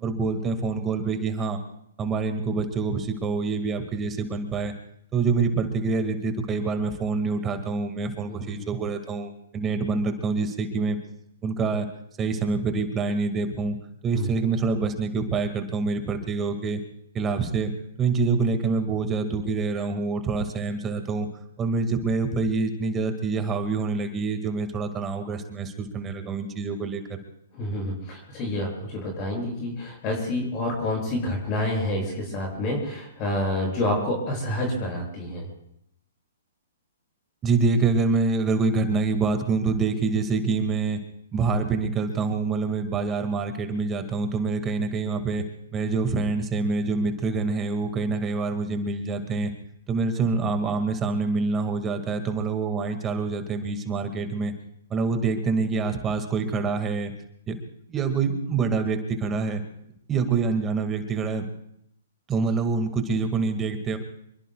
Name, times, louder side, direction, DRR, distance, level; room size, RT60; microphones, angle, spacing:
voice 1, 0.0-1.6 2.0-4.7 5.1-11.0 11.4-11.9 12.2-13.8 14.0-16.8 17.1-17.7 18.0-21.3 21.6-27.2 37.4-41.0 41.3-45.5 45.7-49.5 49.9-54.5 54.9-57.1 57.5-57.6 57.9-59.6 60.1-61.5 62.3-64.0, right 4 dB, 20° right, 6 dB, 2.0 m, -26 dB
voice 2, 27.5-35.5, left 1 dB, 30° left, -1 dB, 7.8 m, -28 dB
26.5 x 23.0 x 2.4 m, 0.73 s
hypercardioid pair, 125°, 0 cm